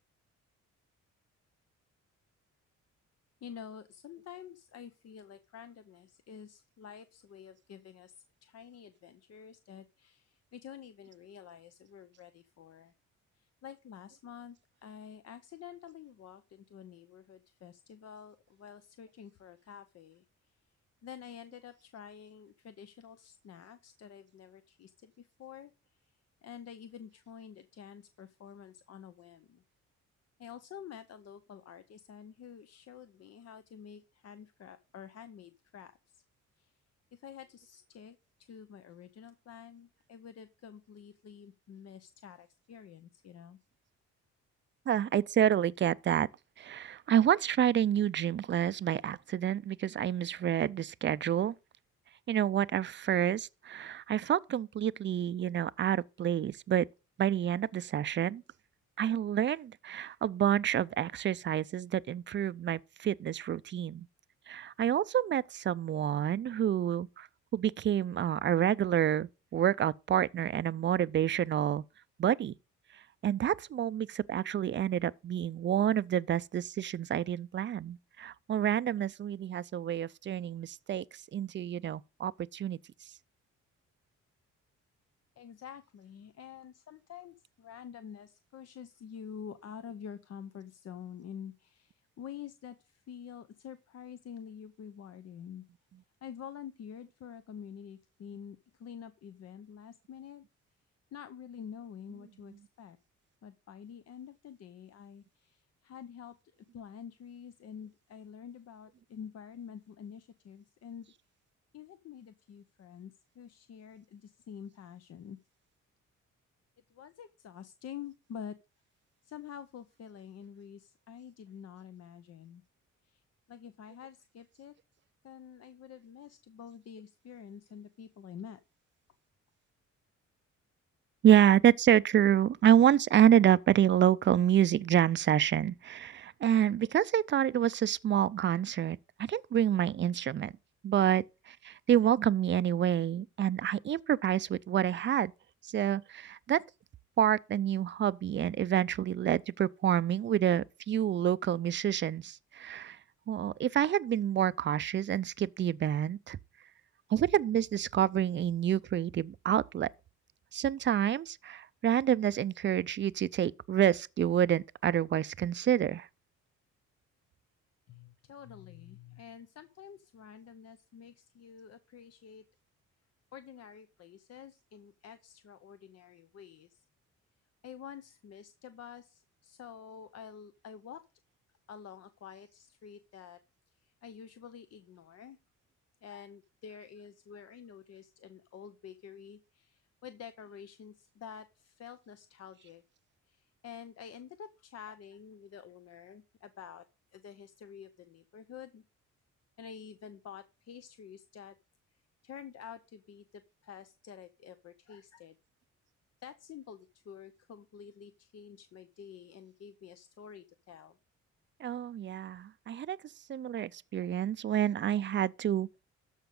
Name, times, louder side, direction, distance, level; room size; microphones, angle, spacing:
voice 1, 3.4-12.9 13.3-20.6 21.0-25.7 26.0-29.6 30.4-36.2 36.6-36.7 37.1-43.6 85.4-95.6 96.2-100.4 101.1-103.0 103.4-106.4 106.7-111.1 111.7-115.4 116.9-118.6 119.2-122.6 123.0-123.2 123.5-124.7 125.2-128.6 167.9-172.4 173.3-176.9 177.6-181.0 181.7-183.4 183.7-185.4 186.0-192.8 193.2-196.8 197.1-198.8 199.6-201.5 202.2-205.4 206.2-211.0, left 8 dB, 55° left, 0.7 m, -48 dB
voice 2, 44.9-46.3 46.6-51.5 52.3-56.8 57.2-58.4 59.0-64.1 64.5-67.3 67.5-71.8 72.2-72.5 73.2-81.0 81.3-82.8 131.2-140.5 140.8-145.3 145.7-146.6 147.2-153.0 153.3-156.4 157.1-159.9 160.5-166.1 211.6-213.0 213.3-215.7, right 10 dB, 40° right, 0.4 m, -28 dB
13.0 x 5.1 x 3.7 m
cardioid pair, 90°, 30 cm